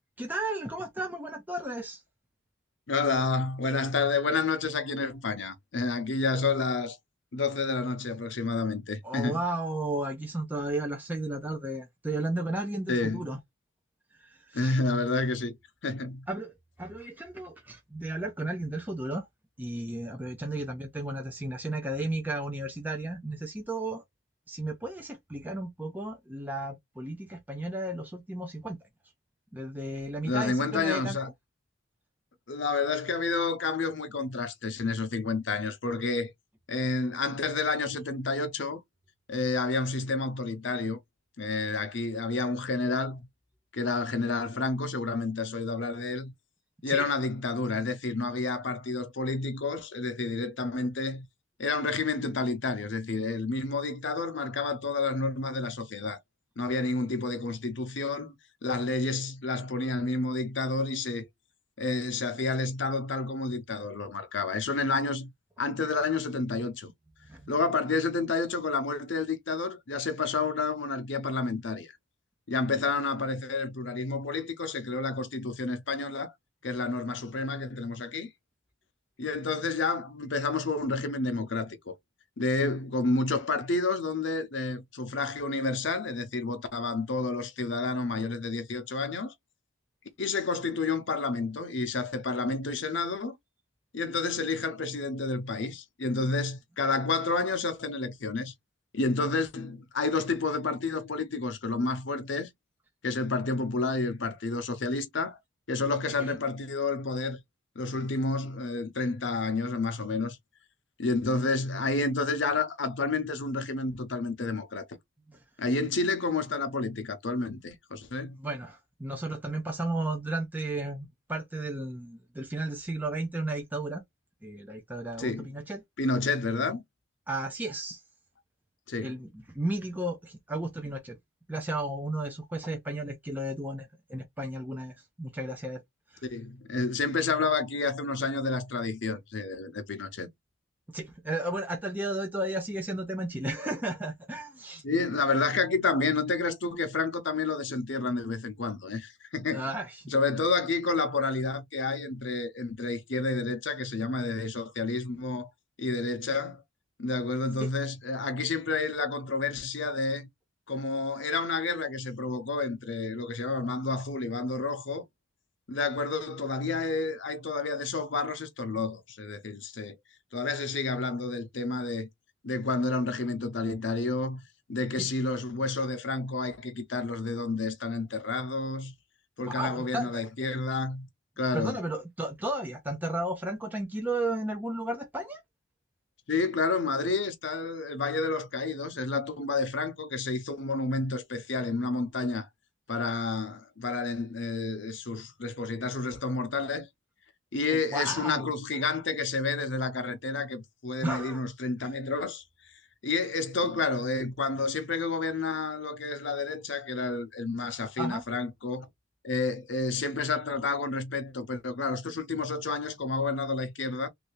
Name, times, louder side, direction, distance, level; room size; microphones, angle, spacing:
voice 1, 0.2-2.0 9.0-13.4 14.2-14.8 16.3-16.5 16.8-19.3 19.6-24.0 24.5-28.8 29.5-31.2 46.9-47.1 67.3-67.5 106.2-106.4 115.3-115.4 118.4-124.0 124.4-125.8 127.3-128.0 129.0-131.2 131.5-135.8 136.1-136.2 140.9-144.8 149.5-150.1 157.6-157.7 175.0-175.1 179.4-180.1 181.5-185.4 197.7-198.5 201.0-201.4 208.0-208.2, right 1 dB, 10° right, 0.5 m, -34 dB
voice 2, 2.9-7.0 7.3-9.4 12.9-13.3 14.5-15.6 15.8-16.3 30.2-31.3 32.5-36.3 36.7-38.8 39.3-41.0 41.4-43.3 43.7-46.3 46.8-51.3 51.6-56.2 56.6-58.4 58.6-61.3 61.8-65.3 65.6-66.9 67.5-71.9 72.5-76.3 76.6-78.3 79.2-81.9 82.4-89.3 90.2-93.3 93.9-98.5 98.9-102.5 103.0-105.4 105.7-107.4 107.8-110.4 111.0-114.8 115.6-118.4 125.2-125.6 126.0-126.8 128.9-129.1 136.3-140.3 144.8-149.6 150.1-155.5 155.8-156.6 157.0-160.3 160.7-165.0 165.7-170.0 170.3-172.1 172.4-174.4 174.7-178.9 179.4-181.1 181.4-181.8 186.3-192.5 192.9-196.9 197.5-202.4 203.0-208.9 209.2-214.1, left 3 dB, 70° left, 0.7 m, -30 dB
3.2 x 2.7 x 3.1 m
head